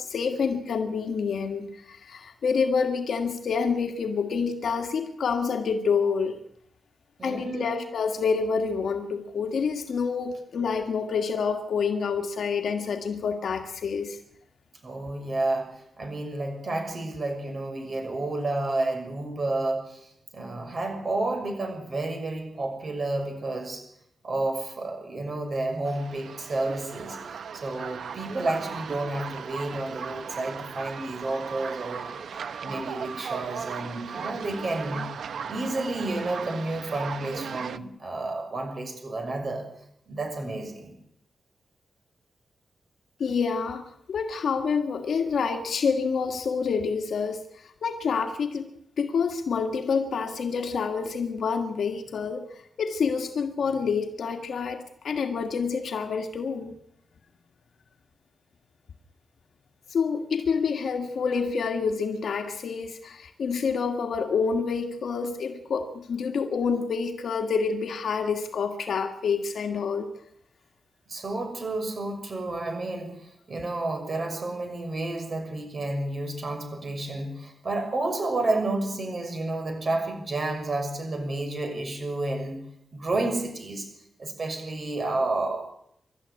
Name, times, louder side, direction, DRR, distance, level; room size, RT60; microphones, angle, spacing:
voice 1, 0.0-6.4 7.2-14.2 43.2-43.8 44.1-48.7 49.0-56.7 59.9-70.1, left 5 dB, 75° left, 4 dB, 1.7 m, -27 dB
voice 2, 7.2-7.8 14.8-23.9 24.2-32.1 32.6-35.1 35.5-39.7 40.1-40.9 71.1-82.6 82.9-83.9 84.2-85.7, right 2 dB, 40° right, 5 dB, 6.2 m, -30 dB
sound 1, 25.9-37.8, right 6 dB, 85° right, 0.9 m, -37 dB
26.5 x 13.0 x 9.9 m, 0.75 s
wide cardioid pair, 150°, 0 cm